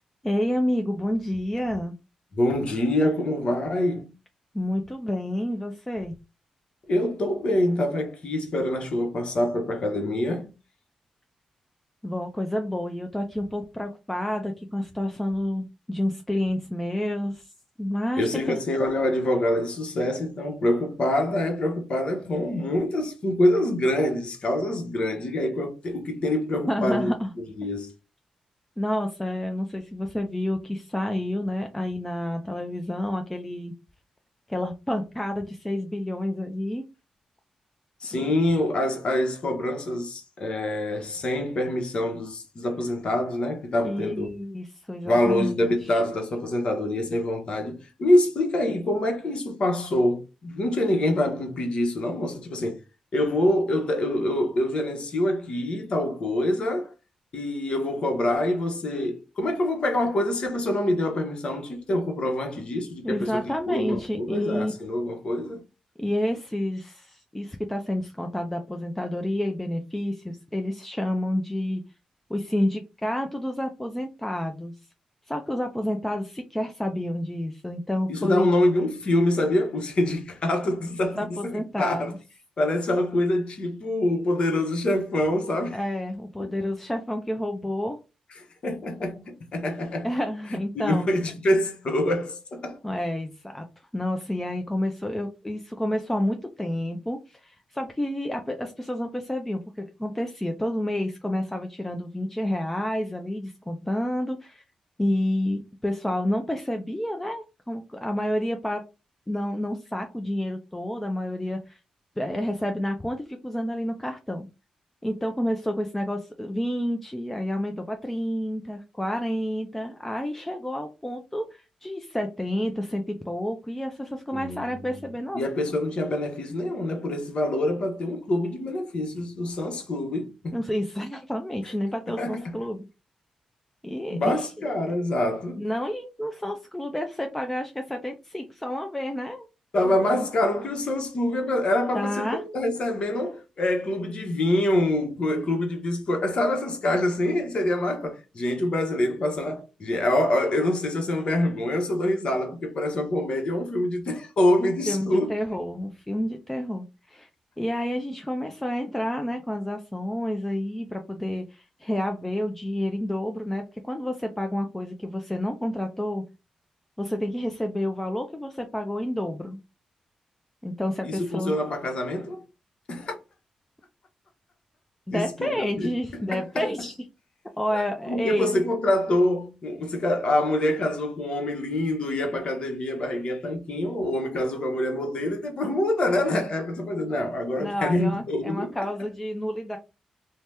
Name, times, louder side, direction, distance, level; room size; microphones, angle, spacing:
voice 1, 0.2-1.9 4.5-6.1 12.0-17.5 17.8-18.6 26.7-27.3 28.8-33.7 34.5-36.8 38.2-38.3 43.8-46.0 63.0-64.7 66.0-71.8 72.3-74.7 75.3-78.5 81.0-82.2 85.7-88.0 90.0-91.1 92.8-93.6 93.9-104.6 105.0-108.8 109.3-111.8 112.2-114.5 115.0-125.4 130.5-132.9 133.8-135.0 135.6-139.5 139.8-140.3 141.9-142.4 154.9-157.3 157.6-166.2 167.0-169.6 170.6-171.5 175.1-177.0 177.6-178.6 187.6-189.8, left 1 dB, 10° left, 0.4 m, -29 dB
voice 2, 2.3-4.1 6.9-10.5 18.2-27.1 27.4-27.9 38.0-44.3 45.0-52.8 53.1-56.9 57.3-65.6 78.1-81.3 81.8-82.1 82.6-85.8 86.4-86.5 88.6-90.1 90.5-92.8 124.3-124.7 125.3-130.6 132.2-132.5 134.1-135.6 139.7-155.3 171.0-172.4 172.9-173.2 175.1-175.5 175.8-175.9 176.3-176.4 177.7-188.9, left 1 dB, 55° left, 0.9 m, -25 dB
2.7 x 2.1 x 3.3 m
cardioid pair, 75°, 2 cm